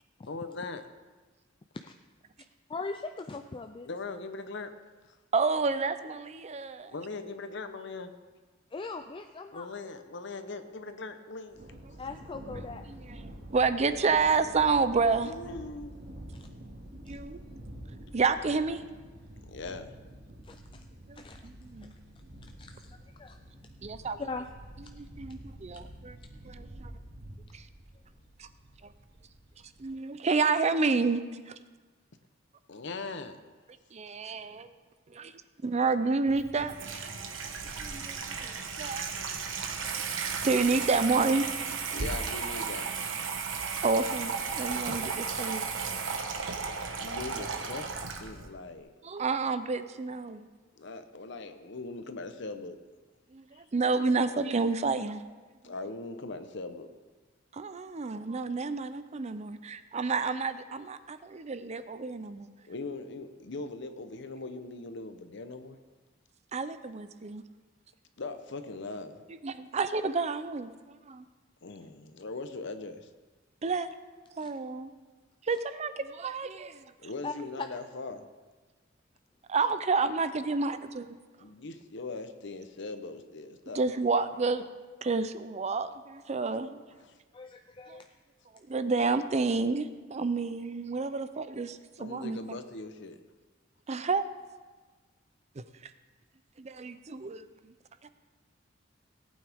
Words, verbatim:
What was that? Hurry, shut the fuck up, bitch. Darrell, give me the glurp. Oh, that's Malia. Malia, give me the glurp, Malia. Ew, bitch, I'm not. Malia, Malia, give, give me the glurp, please. Ask Coco that. Bro, get your ass on, bro. Y'all can hear me? Yeah. Yes, I can. Yeah. Can y'all hear me? Yeah. Yeah. Yeah, do you need that? Do you need that, Marty? Yeah, I do need that. Oh, okay. Let me get this thing. Uh-uh, bitch, no. Uh, we're like, we want to come back to the sailboat. No, we're not fucking, we fighting. Alright, we want to come back to the sailboat. Uh-uh, no, never mind, I'm going no more. I'm not, I'm not, I'm not, I don't even live over here no more. You, you, you don't live over here no more? You mean you don't live over there no more? I live in Westfield. Stop fucking lying. I swear to God, I don't. Mm. Or what's your address? Black. Oh. Bitch, I'm not giving you my address. Where's you not that far? I don't care, I'm not giving you my address. You, your ass stay in sailboat still. Stop. Just walk, the, just walk to the damn thing. I mean, whatever the fuck this is. I'm gonna take a bust of your shit. Uh-huh. Daddy too.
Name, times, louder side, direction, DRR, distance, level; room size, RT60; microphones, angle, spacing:
voice 1, 0.3-0.9 3.8-4.7 6.9-8.1 9.5-11.6 15.2-15.9 19.5-19.9 32.7-33.4 41.9-42.9 47.0-48.9 50.8-52.8 53.5-53.6 55.6-56.9 62.7-65.8 68.2-69.2 71.6-73.1 77.0-78.3 81.4-83.9 87.0-87.2 92.0-93.2, left 3 dB, 65° left, 9 dB, 0.9 m, -40 dB
voice 2, 2.7-3.9 8.7-9.7 12.0-12.8 16.3-16.4 20.4-20.8 21.2-21.4 22.4-23.4 24.2-24.5 74.4-74.5 77.2-77.7 87.3-88.1, left 3 dB, 25° left, 6 dB, 0.4 m, -40 dB
voice 3, 5.3-6.9 12.9-15.3 17.1-17.4 18.1-18.8 21.1-21.9 23.8-24.2 24.9-26.2 26.5-26.9 27.5-27.6 28.4-28.5 29.8-31.2 31.5-31.6 33.9-34.7 35.1-35.3 35.6-37.0 37.4-37.5 37.8-39.1 39.8-41.5 41.9-42.0 43.8-45.7 49.0-50.5 53.3-53.4 53.7-55.2 57.5-62.5 66.5-67.4 69.4-71.2 73.6-73.9 74.4-74.9 75.5-76.8 79.5-81.2 83.7-84.7 85.0-86.8 87.9-88.0 88.7-92.4 93.9-94.2 96.6-97.5, right 4 dB, 35° right, 12 dB, 0.5 m, -30 dB
Thunder, 11.5-29.9, right 1 dB, 60° right, 2.3 m, -48 dB
Water tap faucet / Sink (filling or washing), 36.3-48.5, right 5 dB, 90° right, 1.1 m, -34 dB
18.0 x 8.8 x 3.5 m, 1.3 s
head